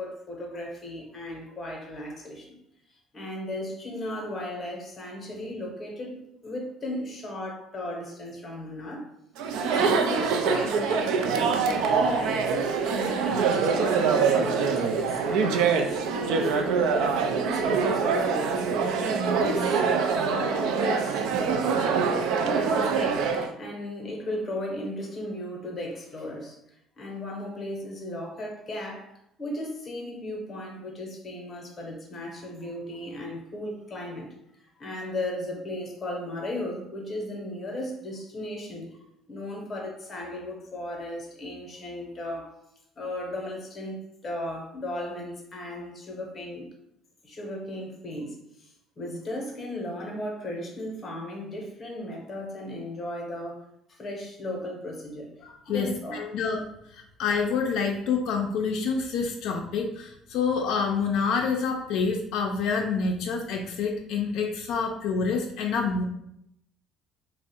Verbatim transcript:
for photography and quiet relaxation. And there's Chinnar Wildlife Sanctuary located within short uh, distance from Munnar. You, Jared, Jared Director, that. And it will provide interesting view to the explorers. And one more place is Lockhart Gap, which is scenic viewpoint which is famous for its natural beauty and cool climate. And there is a place called Marayur, which is the nearest destination known for its sandalwood forest, ancient uh, uh, domestic uh, dolmens, and sugarcane, sugarcane fields. Visitors can learn about traditional farming, different methods, and enjoy the fresh local procedure. Yes, And uh, and uh, I would like to conclusion this topic. So, uh, Munnar is a place uh, where nature exists in its uh, purest and a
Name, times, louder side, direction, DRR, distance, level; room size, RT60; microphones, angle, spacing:
voice 1, 0.0-2.6 3.1-9.1 9.6-12.5 12.8-18.7 19.3-19.8 20.1-21.3 22.4-26.6 27.0-29.1 29.4-34.3 34.8-38.9 39.3-42.5 43.0-46.7 47.2-53.6 53.9-55.3 55.7-56.3, left 1 dB, 20° left, 1 dB, 0.7 m, -36 dB
Chatter, 9.4-23.5, right 5 dB, 80° right, 0.3 m, -24 dB
voice 2, 55.4-56.6 56.9-66.0, left 5 dB, 65° left, 1 dB, 0.4 m, -27 dB
3.4 x 2.0 x 4.2 m, 0.77 s
cardioid pair, 180°, 0 cm